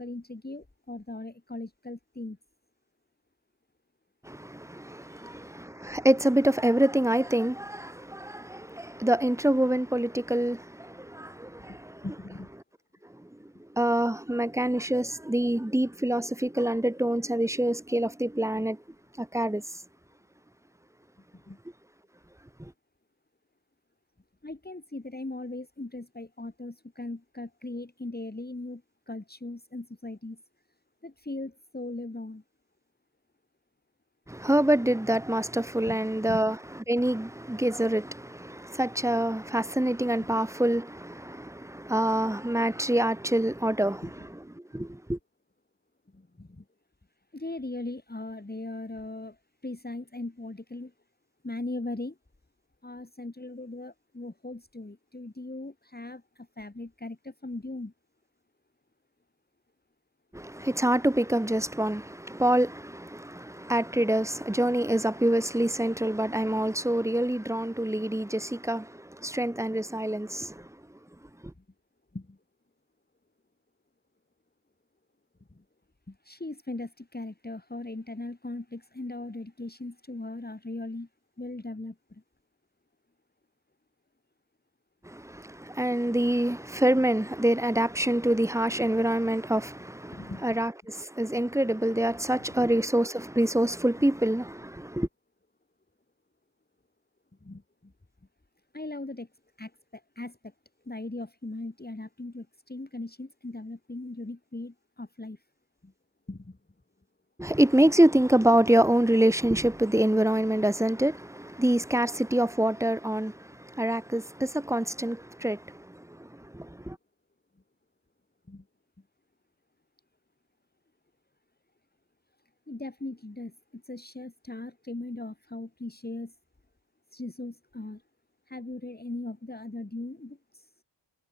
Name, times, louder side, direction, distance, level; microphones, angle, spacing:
voice 1, 0.0-2.4 5.0-5.6 11.6-11.8 12.0-12.5 13.5-13.6 21.3-21.6 24.4-30.4 31.0-32.4 35.9-36.0 36.3-36.6 44.0-44.1 46.1-46.6 47.3-50.9 51.4-52.2 52.8-57.9 72.1-72.4 75.5-75.6 76.1-81.1 81.4-82.2 90.1-90.7 92.4-92.6 97.4-97.9 98.7-99.3 99.6-100.5 100.8-105.4 105.8-105.9 106.3-106.6 118.5-118.6 122.7-126.4 127.1-128.0 128.5-130.7, left 2 dB, 20° left, 2.9 m, -39 dB
voice 2, 4.2-12.0 13.2-13.3 13.8-18.8 19.2-19.6 22.6-22.7 34.3-36.6 36.9-44.3 44.5-45.2 60.3-70.7 85.0-95.1 107.4-117.0, right 1 dB, 5° right, 1.0 m, -26 dB
cardioid pair, 50°, 43 cm